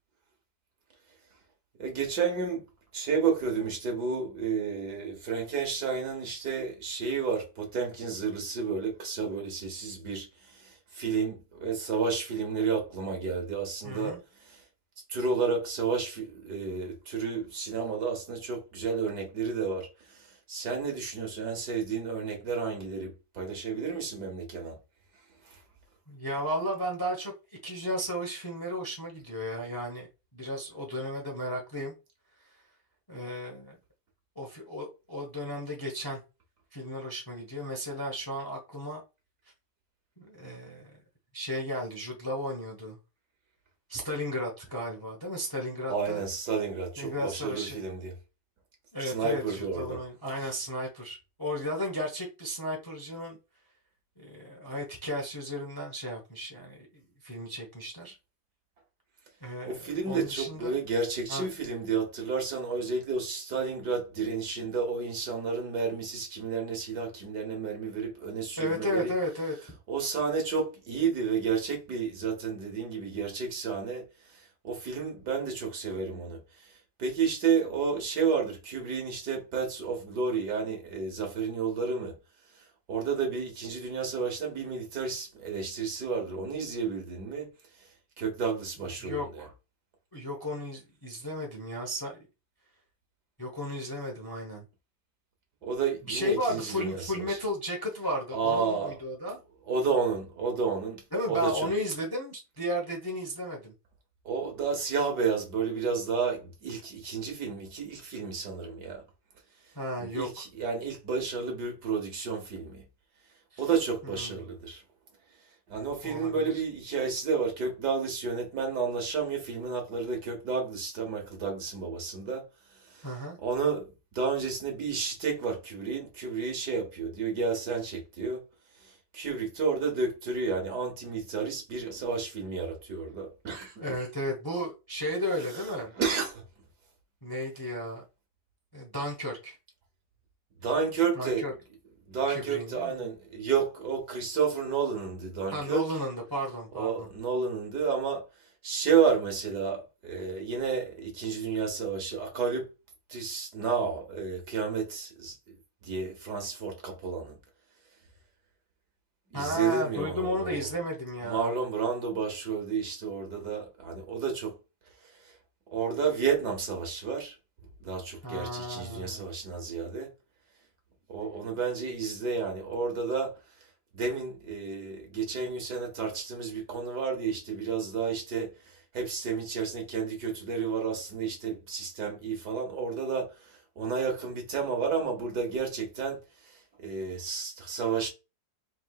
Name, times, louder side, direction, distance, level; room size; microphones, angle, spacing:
voice 1, 1.8-2.6 2.9-10.3 10.6-14.2 14.5-14.6 15.1-19.9 20.5-24.8 45.9-48.1 49.0-50.0 59.6-69.1 69.9-74.0 74.6-76.4 77.0-82.1 82.9-87.5 88.2-89.4 95.6-97.4 98.3-99.0 99.7-101.0 101.3-101.5 104.3-109.0 110.0-112.8 113.6-114.8 115.7-122.4 123.4-128.4 129.1-134.0 136.0-136.4 140.6-141.5 142.1-145.8 146.8-148.2 148.6-152.7 153.1-155.3 155.8-157.4 159.3-160.7 161.2-164.5 165.7-167.3 167.8-170.1 171.1-173.4 173.9-178.5 178.9-183.3 183.8-186.2 186.8-188.1, right 5 dB, 70° right, 1.8 m, -31 dB
voice 2, 13.8-14.2 26.1-27.3 27.6-30.1 30.3-31.9 33.1-33.8 34.4-36.2 36.7-39.0 40.2-40.9 41.3-43.0 43.9-46.3 47.0-47.8 48.9-53.4 54.2-58.1 59.4-60.8 61.3-61.5 68.6-69.8 88.8-89.5 90.1-92.1 93.4-94.6 96.1-99.4 101.1-103.7 109.7-110.3 113.5-113.6 114.0-114.4 116.0-116.6 123.0-123.4 133.8-135.9 137.2-138.0 138.7-139.6 141.1-141.5 142.3-143.0 145.5-147.1 159.3-161.5 168.2-169.3, equal, 15° left, 0.8 m, -34 dB
4.6 x 3.8 x 2.3 m
omnidirectional pair, 1.9 m